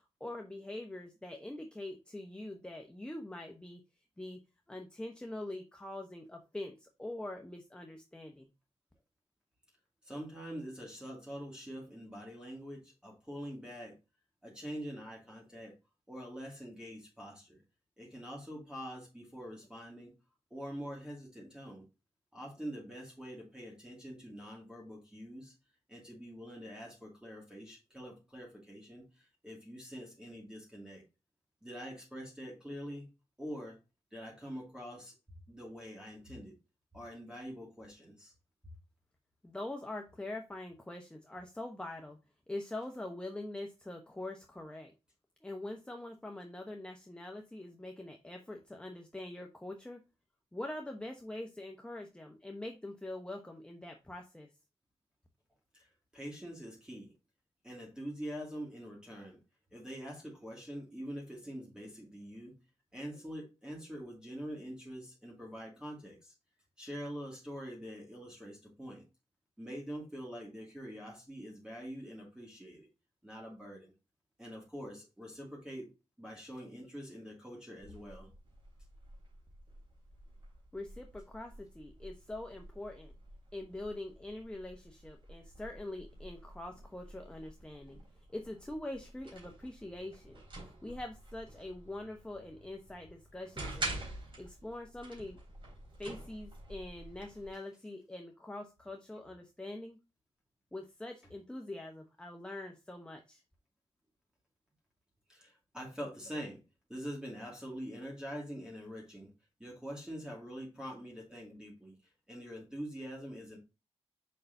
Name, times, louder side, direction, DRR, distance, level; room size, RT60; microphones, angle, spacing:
voice 1, 0.2-3.8 4.2-4.4 4.7-8.5 39.4-42.2 42.5-44.9 45.4-50.0 50.5-54.5 80.7-83.1 83.5-88.0 88.3-95.4 96.0-100.0 100.7-103.4, left 1 dB, 10° left, 3 dB, 0.9 m, -44 dB
voice 2, 10.0-14.0 14.4-15.7 16.1-17.6 18.0-20.1 20.5-21.9 22.3-25.5 25.9-31.0 31.6-33.1 33.4-33.8 34.1-35.2 35.5-36.6 36.9-38.3 55.7-57.1 57.6-59.4 59.7-62.5 62.9-66.3 66.8-69.0 69.6-72.9 73.2-73.9 74.4-75.9 76.2-78.3 105.3-106.6 106.9-109.3 109.6-111.9 112.3-113.6, equal, 5° right, -3 dB, 2.3 m, -45 dB
door slam, 77.8-97.5, right 2 dB, 50° right, 3.7 m, -48 dB
6.6 x 5.6 x 2.7 m, 0.28 s
wide cardioid pair, 105°, 11 cm